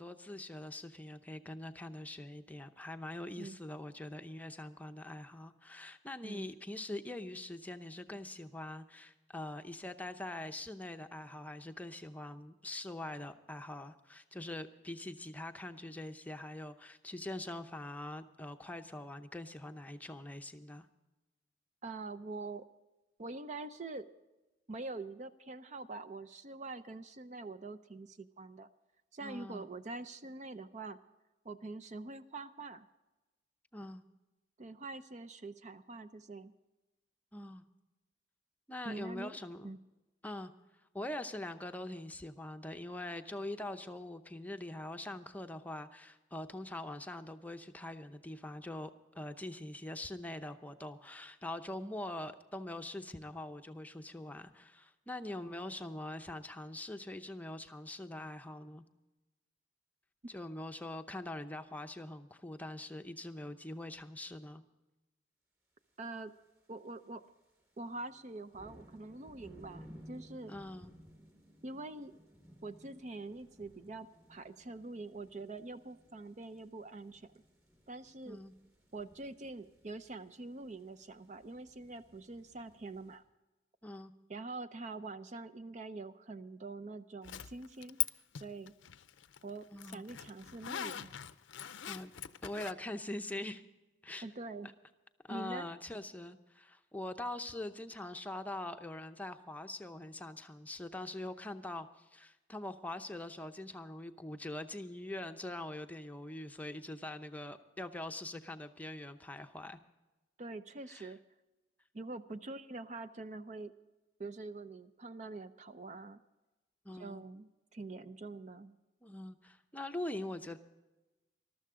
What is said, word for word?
多自学的视频也可以跟着看着学一点，还蛮有意思的，我觉得音乐相关的爱好。那你平时业余时间你是更喜欢呃一些待在室内的爱好，还是更喜欢室外的爱好？就是比起吉他、看剧这些，还有去健身房啊、呃快走啊，你更喜欢哪一种类型的？呃，我我应该是没有一个偏好吧，我室外跟室内我都挺喜欢的。像如果我嗯在室内的话，我平时会画画，嗯对，画一些水彩画这些。嗯。那有没有你呢？你什么？嗯嗯，我也是两个都挺喜欢的，因为周一到周五平日里还要上课的话，呃，通常晚上都不会去太远的地方，就呃进行一些室内的活动，然后周末都没有事情的话，我就会出去玩。那你有没有什么想尝试却一直没有尝试的爱好呢？就有没有说看到人家滑雪很酷，但是一直没有机会尝试呢？呃，我我我我滑雪也滑，我可能露营吧，就是嗯因为我之前一直比较排斥露营，我觉得又不方便又不安全。但是嗯我最近有想去露营的想法，因为现在不是夏天了嘛，嗯然后它晚上应该有很多那种星星，所以我想去尝试露营。嗯，为了看星星。呃，对，你呢？嗯，确实，我倒是经常刷到有人在滑雪，我很想尝试，但是又看到他们滑雪的时候经常容易骨折进医院，这让我有点犹豫，所以一直在那个要不要试试看的边缘徘徊。对，确实，如果不注意的话，真的会，比如说，如果你碰到你的头啊，就嗯挺严重的。嗯，那露营我觉得。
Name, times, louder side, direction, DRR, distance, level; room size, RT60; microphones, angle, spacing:
voice 1, 0.0-20.9 29.2-29.7 33.7-34.0 37.3-37.6 38.7-39.7 40.2-40.5 40.9-58.8 60.3-64.6 70.5-70.9 78.3-78.5 83.8-84.1 89.7-90.1 91.9-92.1 92.4-93.6 94.0-94.3 95.2-109.8 110.9-111.1 116.8-117.2 119.0-120.6, left 1 dB, 10° left, 7 dB, 0.7 m, -43 dB
voice 2, 21.8-22.6 23.2-24.1 24.7-28.7 29.1-31.0 31.4-32.9 34.6-36.5 38.8-39.8 66.0-66.3 66.7-67.2 67.8-70.5 71.6-72.1 72.6-77.4 77.9-78.4 78.9-83.2 84.3-88.0 88.4-88.7 89.4-91.1 94.2-94.7 95.3-95.7 110.4-111.2 111.9-113.7 114.2-116.2 116.9-118.8, right 3 dB, 40° right, 11 dB, 0.6 m, -45 dB
sound 1, 66.1-66.4 66.8-67.1 67.4-83.2, equal, 15° right, 4.8 m, -59 dB
Zipper (clothing), 87.2-88.1 88.4-92.7, left 11 dB, 90° left, 0.6 m, -41 dB
20.5 x 13.0 x 3.7 m, 1.1 s
head